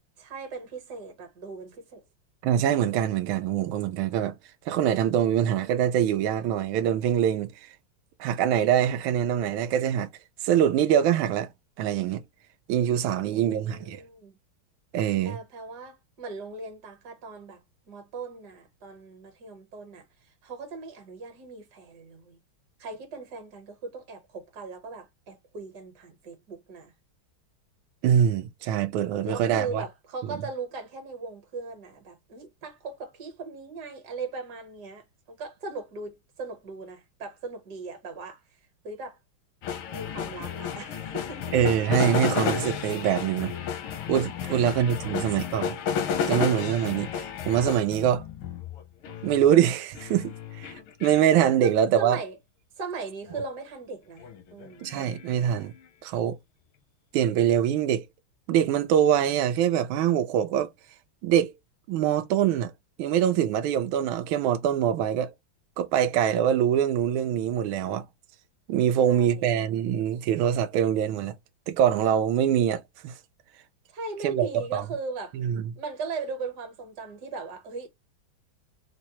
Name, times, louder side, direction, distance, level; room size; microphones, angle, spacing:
voice 1, 0.2-2.0 13.2-14.4 15.2-20.1 20.4-22.4 22.8-26.9 29.2-38.4 38.8-39.2 39.9-41.5 44.4-44.7 45.0-45.4 51.6-52.3 52.8-55.0 69.1-69.6 73.9-75.3 75.8-77.9, right 4 dB, 60° right, 1.5 m, -39 dB
voice 2, 2.4-4.3 4.7-7.7 8.2-10.1 10.4-11.5 11.8-12.2 12.7-14.0 14.9-15.4 28.0-29.8 41.5-43.5 44.1-45.8 46.3-47.1 47.4-48.2 49.2-50.7 51.0-52.2 54.8-55.7 56.0-56.4 57.1-58.0 58.5-60.7 61.2-61.5 61.9-62.7 63.0-65.3 65.8-68.1 68.7-71.3 71.7-73.1 74.2-74.8 75.3-75.6, right 9 dB, 85° right, 1.4 m, -24 dB
sound 1, 39.6-49.7 49.9-51.2 53.3-53.4 54.2-55.9, left 7 dB, 90° left, 1.6 m, -32 dB
4.5 x 2.1 x 2.8 m
omnidirectional pair, 2.2 m